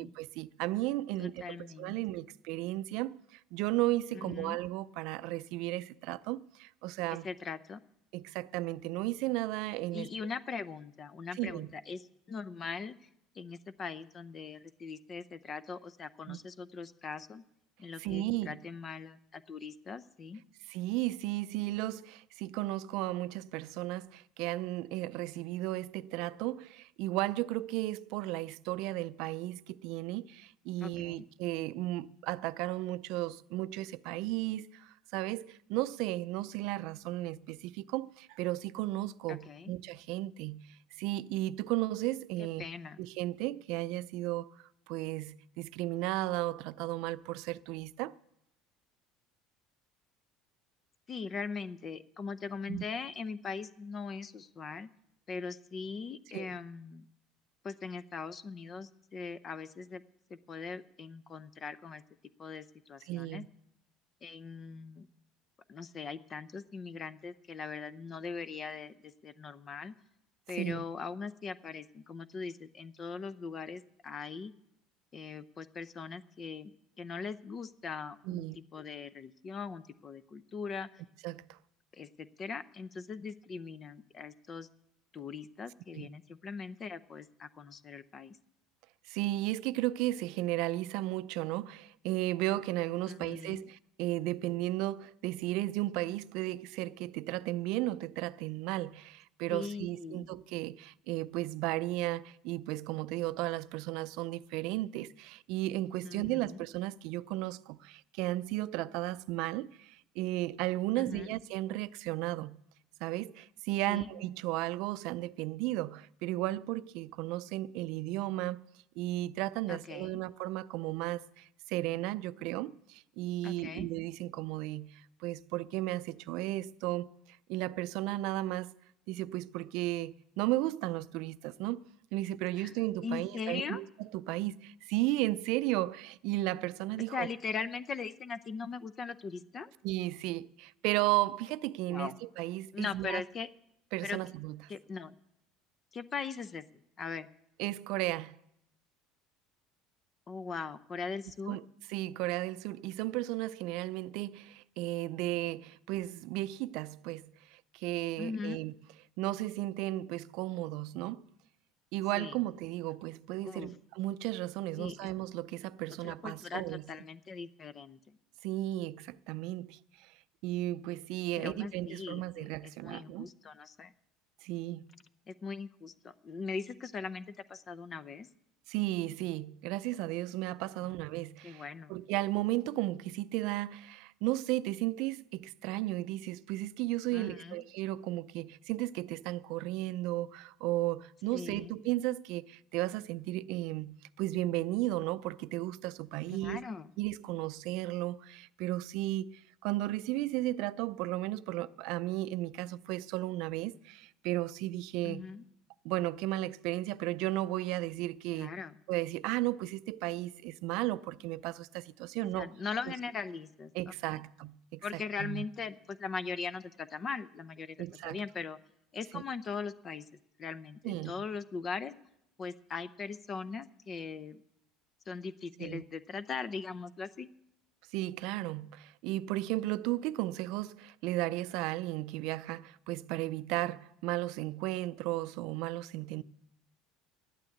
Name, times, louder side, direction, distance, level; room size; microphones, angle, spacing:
voice 1, 0.0-7.3 8.1-10.1 11.4-11.7 16.3-16.4 18.0-18.6 20.7-40.7 41.0-42.7 43.0-48.1 52.7-52.8 56.3-56.5 63.1-63.5 70.6-70.8 78.3-78.6 81.2-81.6 85.9-86.1 89.1-112.6 113.0-118.6 119.0-127.1 127.5-128.7 129.1-137.3 139.8-143.2 143.9-144.6 147.6-148.4 151.5-151.6 151.9-158.7 159.2-161.3 161.9-166.8 168.4-170.1 170.4-173.3 174.4-174.9 178.7-181.6 181.9-196.6 197.0-205.2 205.8-208.6 208.9-212.5 213.7-215.4 217.8-218.2 219.1-219.2 220.8-221.1 225.6-225.8 227.9-236.2, right 17 dB, 70° right, 0.4 m, -34 dB
voice 2, 1.2-2.0 4.1-4.6 7.2-7.8 9.9-13.1 13.3-17.4 17.8-20.4 30.8-31.2 39.3-39.7 42.4-43.0 51.1-54.9 55.3-57.1 57.6-60.0 60.3-62.0 62.4-63.4 64.2-65.1 65.7-70.0 70.5-74.5 75.1-78.5 78.7-81.0 82.0-84.7 85.1-88.4 93.1-93.6 99.5-100.4 106.0-106.6 111.0-111.3 113.9-114.1 119.7-120.2 123.4-123.9 132.6-132.7 133.0-133.8 137.1-139.7 141.9-142.1 142.7-143.5 144.0-144.2 144.7-145.1 145.9-146.6 147.0-147.3 150.3-151.6 158.2-158.6 162.2-162.4 163.4-163.7 164.8-165.1 166.0-168.2 171.4-173.9 175.3-178.3 180.8-180.9 181.4-181.9 187.1-187.6 191.3-191.8 196.3-196.9 205.0-205.4 208.3-208.7 212.2-213.7 214.1-214.2 214.8-218.6 218.9-220.1 220.4-222.0 222.4-224.4 225.1-227.3, left 5 dB, 35° left, 0.7 m, -40 dB
11.5 x 9.1 x 8.5 m
supercardioid pair, 105°, 0 cm